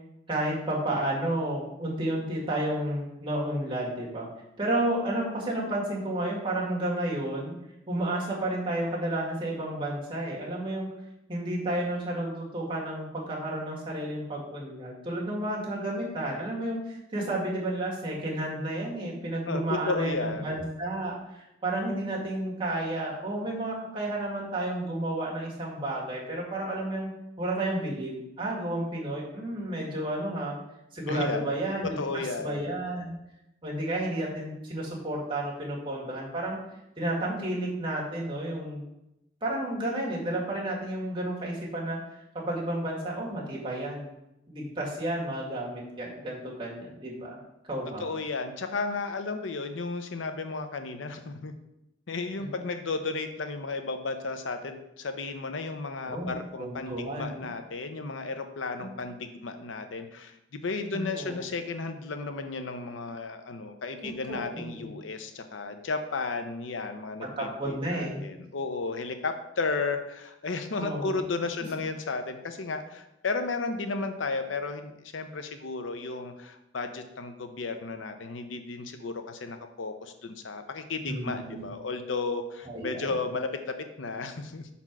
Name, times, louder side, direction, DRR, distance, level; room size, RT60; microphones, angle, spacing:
voice 1, 0.3-4.3 4.6-7.5 7.9-10.9 11.3-27.1 27.4-30.6 30.9-32.0 32.4-33.2 33.6-36.6 37.0-38.8 39.4-42.0 42.3-44.1 44.5-47.4 47.7-48.1 52.4-52.5 56.0-57.5 58.8-58.9 60.9-61.4 64.0-64.9 67.4-68.2 70.8-71.2 81.0-81.7 82.6-83.2, right 1 dB, 25° right, -5 dB, 2.0 m, -31 dB
voice 2, 19.5-20.5 31.1-31.5 32.0-32.7 48.0-51.5 52.1-83.5 84.0-84.7, left 3 dB, 85° left, 7 dB, 0.7 m, -33 dB
5.5 x 4.3 x 6.0 m, 0.86 s
head